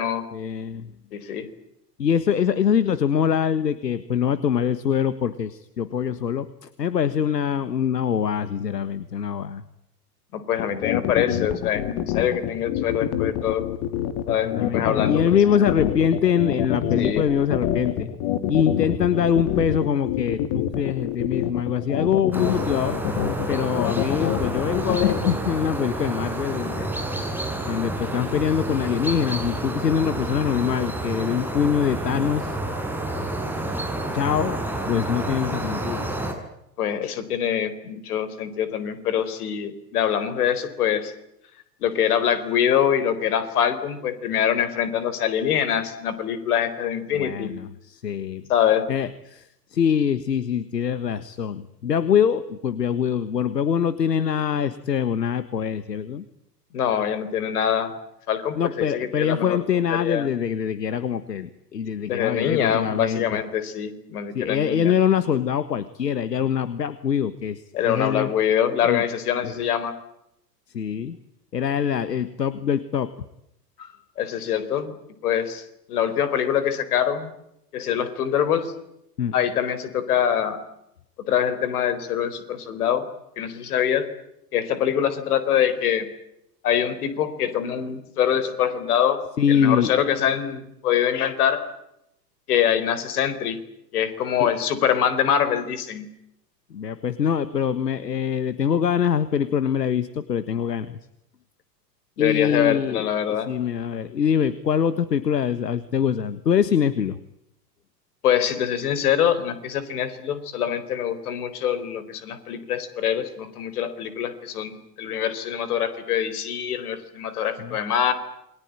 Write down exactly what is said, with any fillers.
Eh, Sí, sí. y eso, esa, esa situación moral de que pues no va a tomar el suero porque yo puedo yo solo, a mí me parece una, una bobada, sinceramente, una bobada. No, pues a mí también me parece, o sea, es necesario que tenga el suelo después de todo, ¿sabes? Y pues hablando. Y él mismo se arrepiente en, en la película, sí. Él mismo se arrepiente. Y intentan dar un peso como que tú crees en ti mismo, algo así, algo muy motivado. Pero a mí, pues yo vengo a ver una película de Marvel donde pues, están peleando con alienígenas y tú siendo una persona normal que ve un puño de Thanos, chao, pues no tiene que sentido. Pues eso tiene mucho sentido también, pero si hablamos de eso, pues lo que era Black Widow y lo que era Falcon, pues terminaron enfrentándose a alienígenas en la película esta de Infinity. Bueno, sí. ¿Sabes? Eh, sí, sí, sí, tienes razón. Black Widow, pues Black Widow, bueno, Black Widow no tiene nada extremo, nada de poder, ¿cierto? No, ella no tiene nada. Falcon, no, pues, pero, pero ella fue entrenada desde, desde, desde que era como que... Desde, desde que era niña, básicamente, sí. sí ella, ella no era una soldado cualquiera, ella era una Black Widow, que es... Era una Black Widow, la organización así se llama. Sí, era el, el top del top. Eso es cierto. Y pues, la última película que sacaron, que es los Thunderbolts, mm. ahí también se toca otra vez el tema del suero del super soldado, que no sé si sabías, que esta película se trata de que hay un tipo que toma un suero de super soldado, sí. el mejor suero que se han podido inventar, que ahí nace Sentry, que es como el Superman de Marvel, dicen. Pues no, pero me, eh, tengo ganas, a esa película no me la he visto, pero tengo ganas. Deberías y, de verla, la verdad. Sí, me va a ver. Y dime, ¿cuál otras películas te gustan? ¿Tú eres cinéfilo? Pues si te soy sincero, no es que sea cinéfilo, solamente me gustan mucho lo que son las películas de superhéroes, me gustan mucho las películas que son del universo cinematográfico de D C, el universo cinematográfico de Marvel,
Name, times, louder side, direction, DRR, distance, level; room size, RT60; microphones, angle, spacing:
voice 1, 0.3-0.9 2.0-9.6 11.9-12.2 14.4-18.1 18.5-23.0 23.5-26.9 27.7-32.6 34.1-34.6 34.8-36.1 47.1-48.4 48.9-56.2 58.6-63.4 64.3-68.3 68.9-69.0 69.4-69.5 70.7-71.2 71.5-73.1 73.8-74.0 79.2-79.3 89.4-90.0 94.4-94.5 96.7-101.0 102.2-103.1 103.5-107.2 117.6-117.7, left 8 dB, 80° left, 14 dB, 1.6 m, -24 dB
voice 2, 1.1-1.5 10.3-13.6 14.3-15.2 15.6-15.7 17.0-17.3 36.8-41.1 41.8-47.5 48.5-48.9 56.7-57.9 58.3-59.6 60.0-60.3 62.1-64.9 67.7-69.9 74.2-74.9 75.2-77.3 77.7-78.7 79.3-80.6 81.3-83.1 83.4-84.1 84.5-86.1 86.6-89.2 89.5-91.7 92.5-93.6 93.9-96.1 102.2-103.5 108.2-118.1, left 9 dB, 65° left, 14 dB, 4.2 m, -24 dB
sound 1, 10.6-25.3, left 11 dB, 45° left, 3.1 m, -26 dB
sound 2, 22.3-36.3, right 1 dB, 5° right, 7.2 m, -29 dB
28.5 x 23.0 x 9.0 m, 0.81 s
figure-of-eight pair, 95°, 49 cm